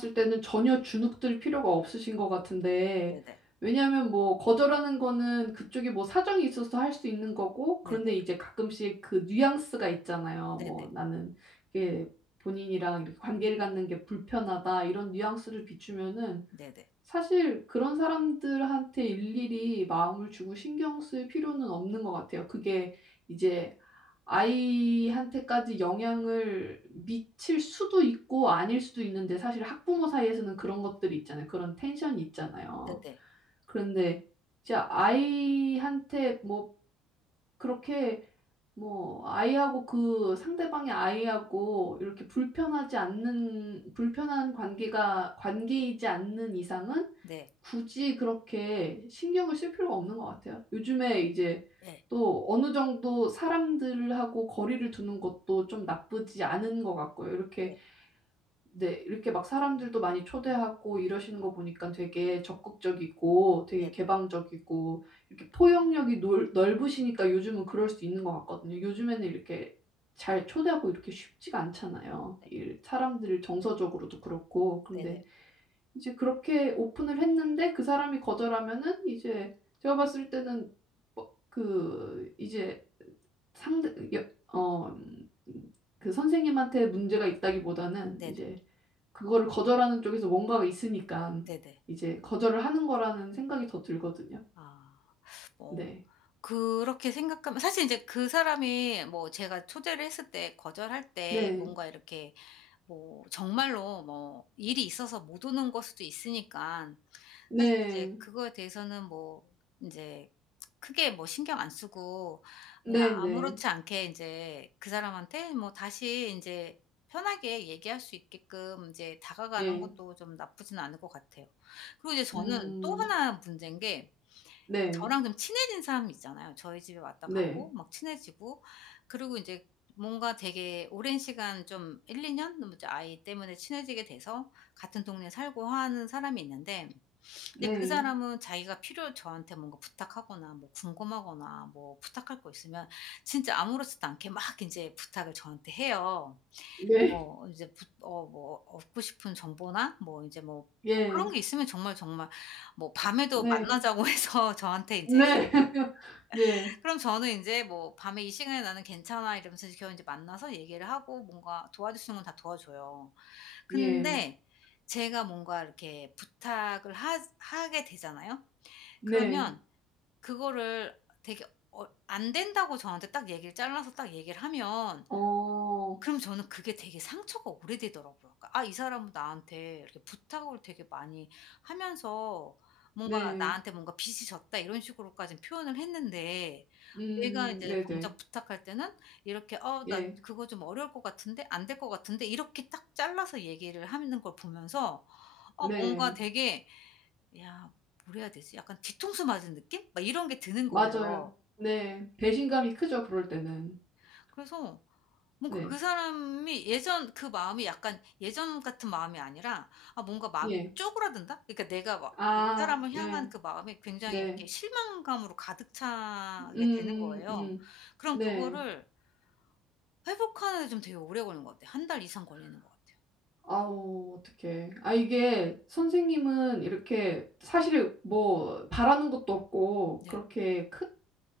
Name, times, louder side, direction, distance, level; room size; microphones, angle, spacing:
voice 1, 0.0-3.1 3.6-12.1 12.4-16.4 17.1-33.0 33.7-34.2 34.6-36.6 37.6-38.2 38.8-47.1 47.6-51.6 52.1-58.0 58.7-65.0 65.5-69.6 70.2-75.5 75.9-79.5 79.8-80.6 81.6-82.7 83.5-84.2 84.5-85.1 86.0-88.6 89.1-91.4 91.9-94.4 95.7-96.0 101.3-101.7 107.5-108.2 112.8-113.6 119.6-119.9 122.3-123.1 124.7-125.1 127.3-127.7 137.6-138.1 146.8-147.2 150.8-151.3 153.4-153.8 155.1-156.7 163.7-164.2 169.0-169.5 175.1-176.0 183.1-183.5 186.9-188.1 189.9-190.1 195.6-196.2 200.7-201.2 201.6-203.7 205.5-205.7 210.4-210.7 212.2-213.3 214.1-214.4 216.5-217.6 218.1-218.6 223.5-230.8, right 1 dB, 15° right, 0.8 m, -30 dB
voice 2, 10.5-10.9 16.6-16.8 32.9-33.2 47.2-47.5 51.8-52.0 57.7-57.8 63.8-63.9 72.4-72.5 74.9-75.2 88.2-88.3 91.4-91.8 94.6-94.9 95.2-95.9 96.4-107.7 107.9-109.4 109.8-110.3 110.8-116.7 117.1-118.2 118.5-124.6 124.9-129.6 130.0-136.9 137.2-137.5 137.8-146.8 147.1-150.6 151.1-155.5 156.3-164.3 164.9-166.1 166.4-168.4 168.6-169.6 170.2-170.9 171.2-171.5 171.7-175.0 176.0-182.5 183.0-192.6 193.0-197.0 197.3-197.7 198.1-201.3 204.0-204.8 205.4-212.1 212.4-218.8 220.1-222.6 230.0-230.2, left 12 dB, 70° left, 0.3 m, -36 dB
3.7 x 2.0 x 3.3 m
cardioid pair, 175°, 0 cm